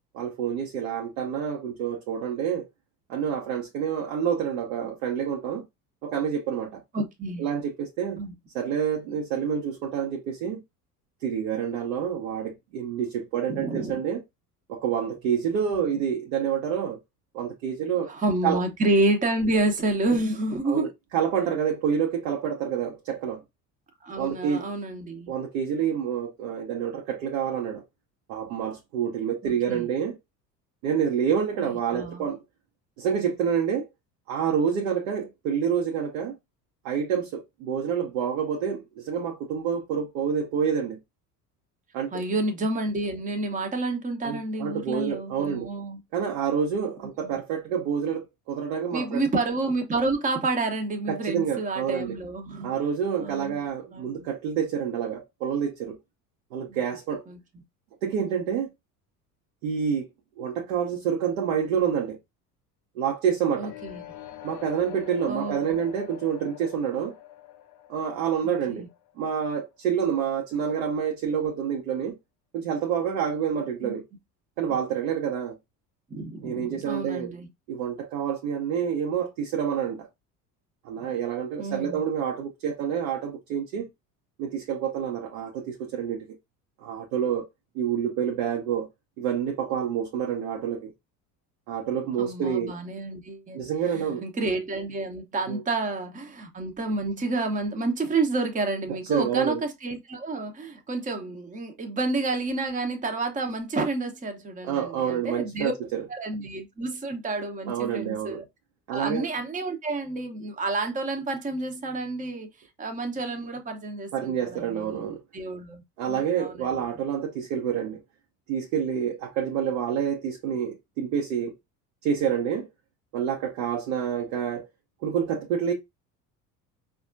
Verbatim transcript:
వాళ్ళు ఫోను చేసి ఇలా అంటన్నా కొంచెం చూడండి అని నా ఫ్రెండ్స్‌కిని అన్న అవుతానండి. ఒక ఫ్రెండ్లీగా ఉంటాం. ఒక అన్నకి చెప్పానమాట. ఓకే. ఇలా అని చెప్పేస్తే హ్మ్. సర్లే సర్లే మేము చూసుకుంటాం అని చెప్పేసి తిరిగారండి ఆళ్ళు. వాడికి ఎన్ని చెప్పాడంటే తెలుసా అండి? ఒక వంద కేజీలు ఇది దాన్నేమంటారు? వంద కేజీలు కల అమ్మ! గ్రేట్ అండి అసలు. అవును. కలపంటారు కదా! పొయ్యిలోకి కలపెడతారు కదా! చెక్కలో. వంద అవునా! కే అవునండి. వంద కేజీలు ఈ మొ ఆహ్, దాన్నేమంటారు కట్టెలు కావాలన్నాడు. పాపం ఆళ్ళు స్కూటీల మీద ఓకే. తిరిగారండి. నేను ఇది లేవండి ఇక్కడ. అయ్యో! వాళ్ళెత్తుకొన్ నిజంగా చెప్తున్నానండి. ఆ రోజు గనక పెళ్లి రోజు గనక ఐటెమ్స్ భోజనాలు బాగోపోతే నిజంగా మా కుటుంబం పరువు పోదే పోయేదండి. అంటే అయ్యో! నిజమండి. ఎన్నెన్ని అన్ మాటలంటుంటారండి అంటే భోజనం ఊర్లలో. అవునండి. అమ్మో! కానీ ఆ రోజు అంత హ్మ్. పర్ఫెక్ట్‌గా భోజనాలు కుదరడానికి మీ మా మీ ఫ్రెండ్స్ పరువు మీ పరువు కాపాడారండి మీ ఫ్రెండ్స్ ఖచ్చితంగాను. ఆ అవునండి. టైంలో. ఆ రోజు ఆ! ఇంక అలాగా ముందు కట్టెలు తెచ్చారండి అలాగా. పుల్లలు తెచ్చారు. మళ్ళా గ్యాస్ ప ఓకే. ఇంతకేంటంటే ఈ వంటకు కావాల్సిన సరుకంతా మా ఇంట్లోనే ఉందండి. లాక్ చేసామాట. ఓకే. మా పెదనాన్న పెట్టెళ్ళాం. మా ఓహ్! పెదనాన్నంటే కొంచెం డ్రింక్ చేసున్నాడు. ఆహ్, ఓకే. ఆളുన్నాడండి. మా చెల్లుంది. మా చిన్నాన్నగారి అమ్మాయి చెల్లి ఒకతుంది ఇంట్లోని. కొంచెం హెల్త్ బాగోక ఆగిపోయిందన్నమాట ఇంట్లోని. ఓకే. కానీ వాళ్ళు తిరగలేరు కదా! నేనేం చేశానంటే అవునండి. ఈ వంటకు కావాల్సినయన్నీ ఏమో తీసుకురమ్మన్నానంట. అన్నా ఎలాగంటే, సర్లే హ్మ్. తమ్ముడు మేము ఆటో బుక్ చేస్తాంలే, ఆటో బుక్ చేయించి మేము తీసుకెళ్ళిపోతాంలన్నారు. ఆటో తీసుకొచ్చారండి ఇంటికి. ఆ ఆటోలో ఈ ఉల్లిపాయల బ్యాగు ఇవన్నీ పాపం ఆళ్ళు మోసుకున్నారండి ఆటోలోకి. ఆటోలోకి అమ్మో! మోసుకొని బానే అండి. నిజంగానండి అవును. గ్రేట్ అండి. అంత హ్మ్. అంత అంత మంచిగా మం మంచి ఫ్రెండ్స్ దొరికారండి మీకు. ఖచ్చితంగా అవునండి. ఒకానొక స్టేజ్‌లో కొంచెం హ్మ్, ఇబ్బంది కలిగినా గాని తర్వాత మంచి ఫ్రెండొచ్చారు ఆ! చూడండండి. అవునండి. అంటే మంచి దేవుడు ఫ్రెండ్సొచ్చారు. ఉంటారండి. చూస్తుంటాడు మంచి అవునండి. ఫ్రెండ్స్. అవును. అలాగా అన్నీ అన్నీ ఉంటాయండి. అలాంటోళ్ళని పరిచయం చేస్తాడండి. ఆహ్, మంచోళ్ళని గూడా పరిచయం పరిచయం చేస్తారండి. చేస్తుంటాడండి అవునవును. దేవుడు. హ్మ్. అలాగే వాళ్ళ అవునండి. ఆటోలో అంతా తీసుకెళ్ళిపోయారండి. తీసుకెళ్ళి అక్కడి నుంచి మళ్ళీ వాళ్ళే తీసుకొని తింపేసి చేశారండి. మళ్ళీ అక్కడ కావాల్సిన ఇంకా కొన్ని కొన్ని కత్తిపీటలు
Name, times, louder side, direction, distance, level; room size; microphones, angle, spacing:
voice 1, 0.1-2.7 3.1-5.6 6.0-6.8 7.4-8.2 8.5-10.6 11.2-14.2 14.7-17.0 17.3-18.1 18.4-18.6 20.7-23.4 24.2-24.7 25.3-27.8 28.3-30.2 30.8-32.4 33.0-33.9 34.3-36.3 36.8-41.0 41.9-42.2 44.2-45.7 46.1-49.2 51.1-52.2 52.6-56.0 56.5-57.2 58.0-58.7 59.6-60.1 60.4-62.2 62.9-63.7 64.4-67.1 67.9-68.9 69.2-72.2 72.5-74.0 74.6-75.6 76.4-77.3 77.7-80.1 80.8-83.9 84.4-86.4 86.8-87.5 87.7-88.9 89.2-90.9 91.7-92.7 93.5-94.2 95.5-95.6 98.9-99.6 104.6-106.0 107.7-108.4 108.9-109.3 114.1-115.2 116.0-118.0 118.5-121.5 122.0-122.7 123.1-124.7 125.0-125.7, right 8 dB, 55° right, 0.9 m, -28 dB
voice 2, 6.9-7.5 8.2-8.3 13.5-14.0 15.7-15.8 18.1-20.9 24.0-25.3 29.4-29.9 31.6-32.3 42.1-46.0 47.2-47.4 48.9-52.7 53.2-54.3 56.7-56.8 57.3-57.4 63.6-64.0 65.3-65.8 68.4-68.9 73.8-73.9 76.1-77.5 81.6-82.0 92.2-105.7 106.1-108.4 108.9-112.5 112.8-114.9 115.3-116.6, right 2 dB, 15° right, 0.8 m, -29 dB
sound 1, 63.6-69.5, left 13 dB, 40° left, 0.7 m, -44 dB
5.0 x 2.4 x 2.5 m
figure-of-eight pair, 65°, 49 cm